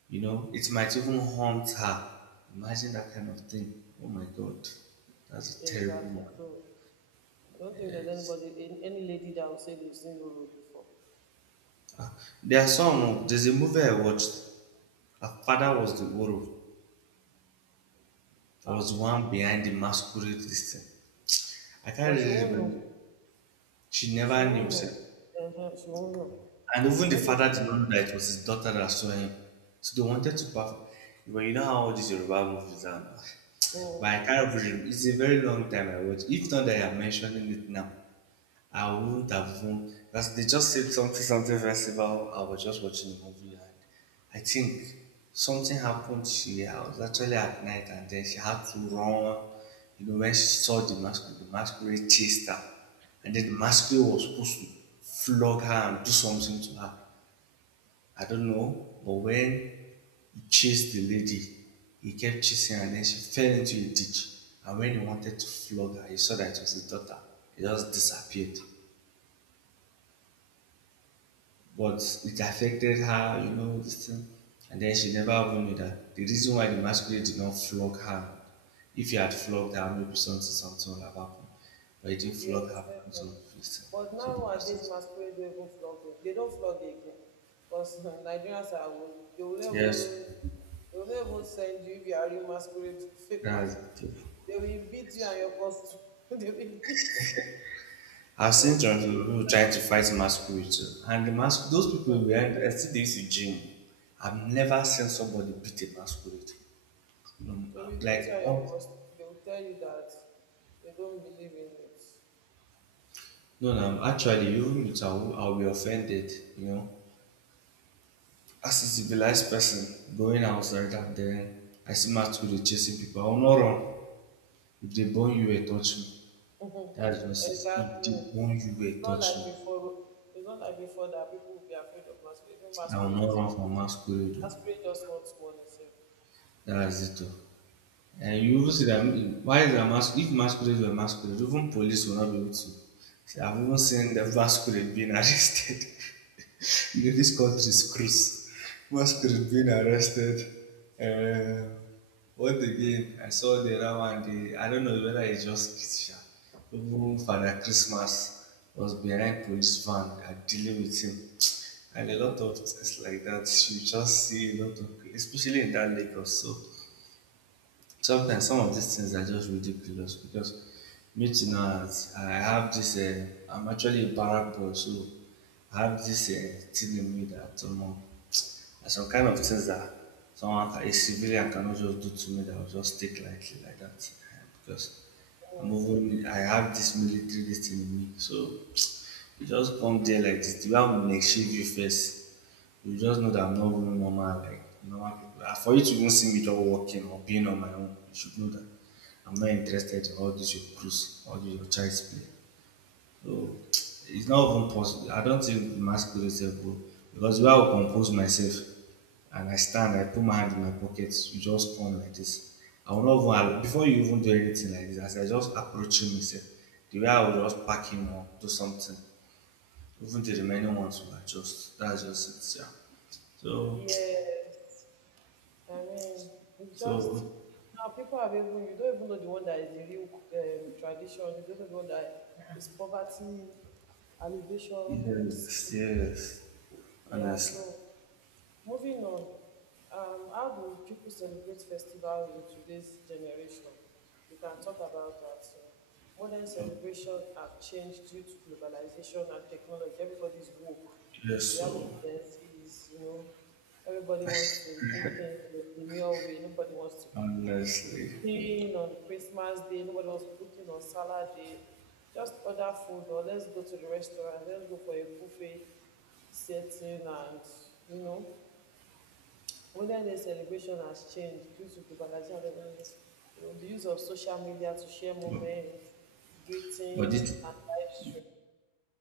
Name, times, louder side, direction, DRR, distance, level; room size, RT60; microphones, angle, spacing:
voice 1, 0.1-2.1 2.5-3.7 4.0-4.8 5.3-6.2 7.8-8.3 12.0-14.4 15.2-16.5 18.7-20.8 21.3-22.7 23.9-24.9 26.7-29.3 29.8-33.4 33.6-37.9 38.7-43.7 44.3-44.9 45.3-52.6 53.2-54.7 55.1-57.0 58.2-59.7 60.3-61.5 62.0-64.3 64.6-67.2 67.6-68.7 71.7-74.3 74.7-78.4 78.9-81.5 82.0-82.8 83.1-83.8 84.3-84.4 84.6-84.7 89.7-90.1 93.4-94.2 95.2-95.3 96.8-103.7 104.2-106.5 107.4-108.6 113.1-116.9 118.6-121.5 121.9-123.9 124.8-126.1 127.0-129.3 132.9-134.5 136.7-137.4 138.1-142.8 143.0-146.1 146.6-150.5 151.0-151.9 152.4-156.2 156.7-158.3 158.8-167.1 168.0-175.1 175.7-178.0 178.3-178.5 178.8-179.9 180.4-184.9 185.6-192.1 192.8-198.7 199.0-202.3 203.2-206.8 207.1-208.6 209.3-216.4 216.9-219.0 220.0-222.7 223.4-224.0 226.8-227.2 234.9-236.4 236.7-236.8 237.1-237.5 246.6-246.7 251.2-251.9 254.3-255.2 256.1-256.2 257.1-258.2 275.3-275.4 276.6-276.7 276.9-277.3, right 9 dB, 75° right, 11 dB, 2.6 m, -29 dB
voice 2, 5.6-6.6 7.5-10.8 18.7-18.9 22.0-22.7 24.4-24.9 25.3-26.4 27.1-27.7 33.7-34.1 82.3-83.3 83.9-87.2 87.7-90.2 90.6-90.7 90.9-93.7 94.4-96.0 96.3-97.3 98.6-98.8 99.5-99.7 102.1-102.2 107.7-108.9 109.2-110.2 110.8-112.2 126.6-127.0 127.4-128.3 128.8-130.0 130.3-133.2 134.4-135.9 143.3-143.4 149.2-149.3 156.5-156.6 162.1-162.4 171.5-171.6 185.4-185.8 223.7-224.6 225.7-226.3 226.6-227.1 227.7-233.6 234.2-235.5 237.0-237.8 238.6-239.3 239.9-243.8 244.3-245.7 246.2-250.9 251.5-253.3 253.8-257.3 258.2-261.6 262.1-265.6 266.3-268.3 269.5-272.8 273.4-275.8 276.4-278.2, right 6 dB, 55° right, 10 dB, 1.3 m, -38 dB
23.5 x 15.5 x 7.4 m, 1.2 s
omnidirectional pair, 3.9 m